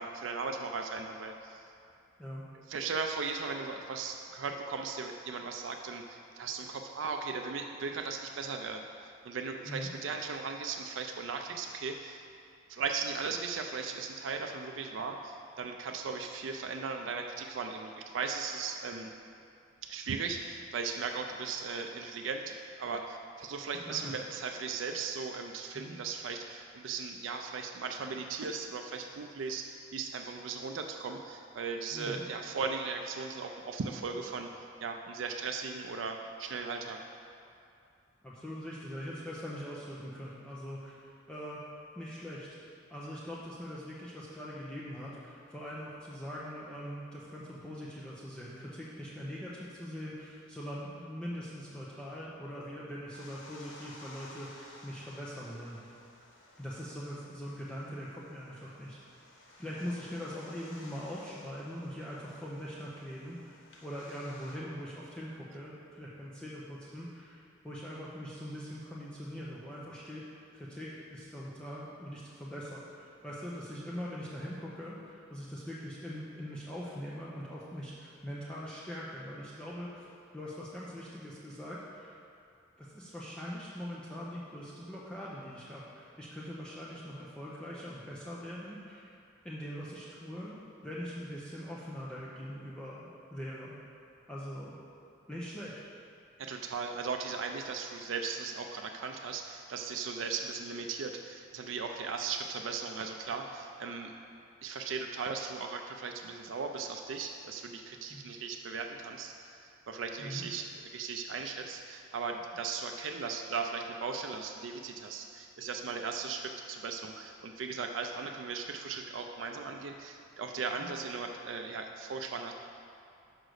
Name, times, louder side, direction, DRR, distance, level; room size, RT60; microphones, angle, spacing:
voice 1, 0.0-1.7 2.7-12.3 12.7-19.1 19.8-34.5 34.8-37.0 96.4-104.1 104.6-122.5, right 5 dB, 85° right, 4 dB, 0.4 m, -37 dB
voice 2, 31.9-32.2 38.2-41.6 41.9-42.6 42.9-55.8 56.6-59.0 59.6-80.1 80.3-82.1 82.8-89.1 89.4-94.0 94.3-94.8 95.3-95.8 108.1-108.2 110.2-110.4 120.8-120.9, equal, 5° left, -8 dB, 0.7 m, -42 dB
sound 1, 53.1-64.6, left 1 dB, 75° left, 1.1 m, -55 dB
6.4 x 5.1 x 6.3 m, 2.6 s
head